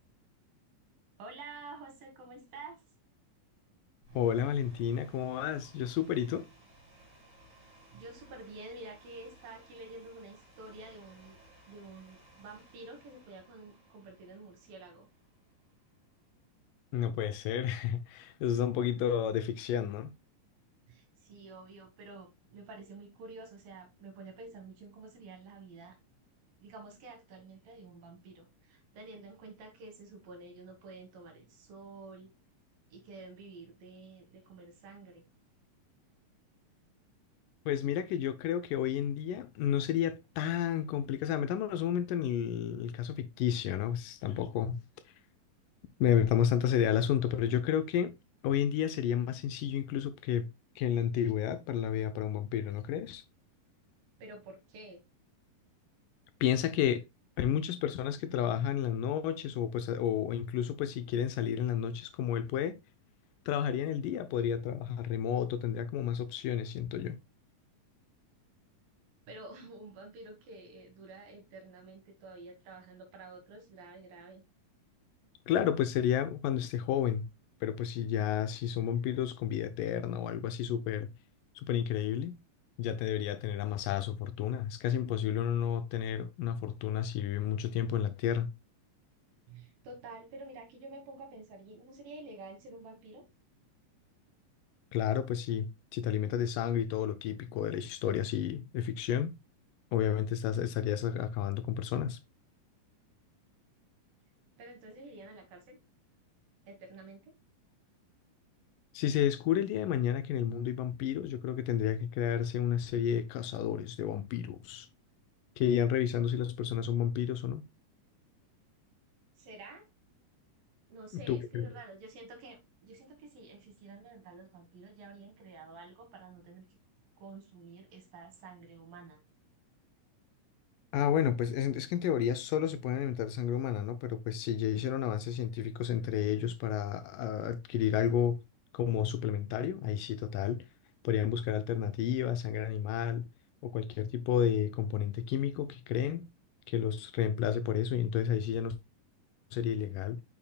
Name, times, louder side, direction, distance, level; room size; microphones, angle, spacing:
voice 1, 1.2-2.8 7.6-11.4 11.6-15.1 20.9-26.0 26.6-32.3 32.9-35.2 54.2-55.0 69.3-74.4 89.5-93.2 104.6-105.8 106.6-107.4 119.4-119.9 120.9-126.8 127.2-129.2, right 3 dB, 80° right, 3.7 m, -49 dB
sound 1, 4.0-16.2, right 2 dB, 55° right, 4.1 m, -59 dB
voice 2, 4.2-6.5 16.9-20.1 37.7-44.8 46.0-48.1 48.4-50.5 50.8-53.2 56.4-57.0 57.4-62.8 63.5-67.2 75.5-77.2 77.6-81.1 81.6-82.3 82.8-88.5 94.9-99.4 99.9-102.2 108.9-114.9 115.6-117.6 121.3-121.7 130.9-138.4 138.7-140.7 141.0-143.3 143.6-146.2 146.7-148.7 149.5-150.2, left 9 dB, 80° left, 2.2 m, -31 dB
7.0 x 6.9 x 2.2 m
omnidirectional pair, 4.0 m